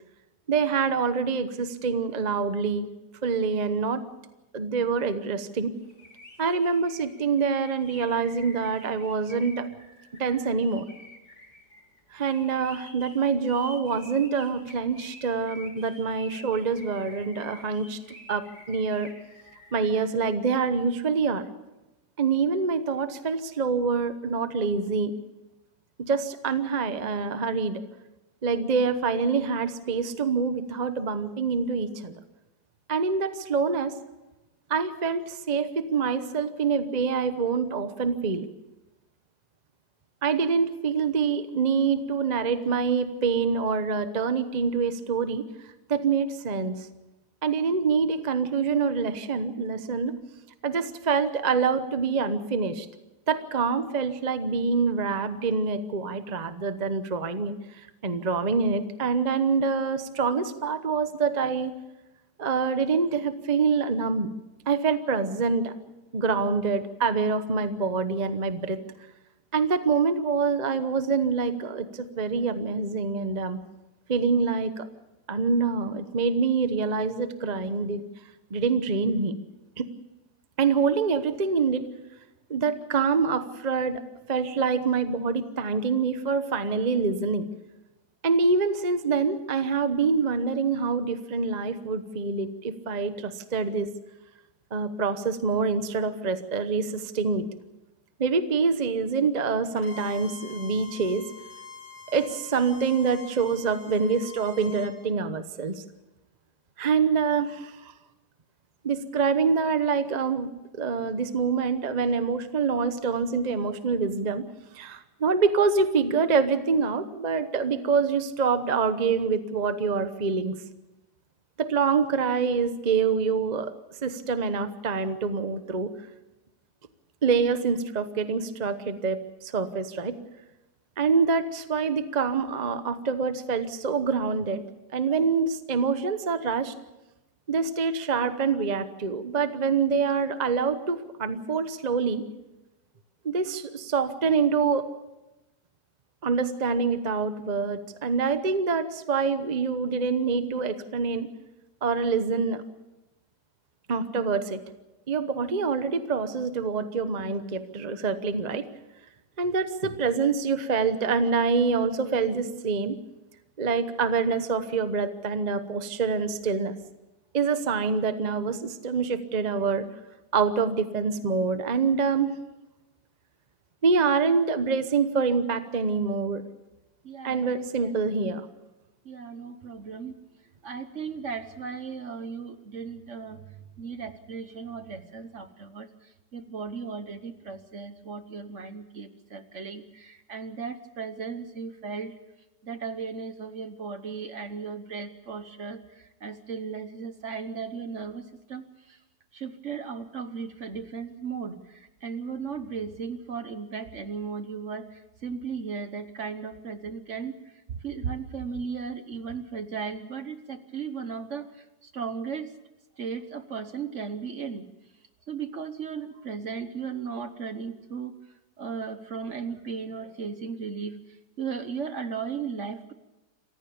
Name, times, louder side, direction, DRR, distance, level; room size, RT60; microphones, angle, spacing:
voice 1, 0.5-2.9 3.2-4.0 4.5-5.7 6.4-9.7 10.1-10.9 12.1-19.1 19.7-21.4 22.2-25.1 26.0-27.8 28.4-32.1 32.9-33.9 34.7-38.5 40.2-45.5 45.9-46.9 47.4-50.1 50.6-52.9 53.3-61.7 62.4-64.3 64.7-65.7 66.1-68.8 69.5-73.6 74.1-74.9 75.3-78.0 78.5-79.3 79.8-79.9 80.6-81.8 82.5-84.0 84.3-87.5 88.2-93.9 94.7-97.5 98.2-101.3 102.1-105.8 106.8-107.9 108.8-114.5 114.7-120.6 121.6-123.7 124.0-125.9 127.2-130.2 131.0-134.6 134.9-136.7 137.5-142.2 143.2-144.9 146.2-151.3 151.8-152.6 153.9-154.6 155.1-158.7 159.4-163.0 163.6-166.7 167.3-169.9 170.3-172.3 173.8-176.4 177.2-178.5, right 5 dB, 30° right, 11 dB, 0.8 m, -26 dB
sound 1, 5.8-20.1, left 2 dB, 40° left, 3.8 m, -49 dB
Bowed string instrument, 99.8-104.9, left 5 dB, 60° left, 3.2 m, -45 dB
voice 2, 177.0-177.9 179.0-180.2 180.6-183.4 183.8-185.9 186.3-192.1 192.6-198.2 198.5-199.0 199.3-207.3 207.8-211.5 211.8-212.5 213.0-214.6 215.3-218.2 218.6-221.0 221.4-222.9, right 6 dB, 50° right, 11 dB, 1.2 m, -36 dB
27.5 x 15.5 x 7.1 m, 1.0 s
omnidirectional pair, 1.8 m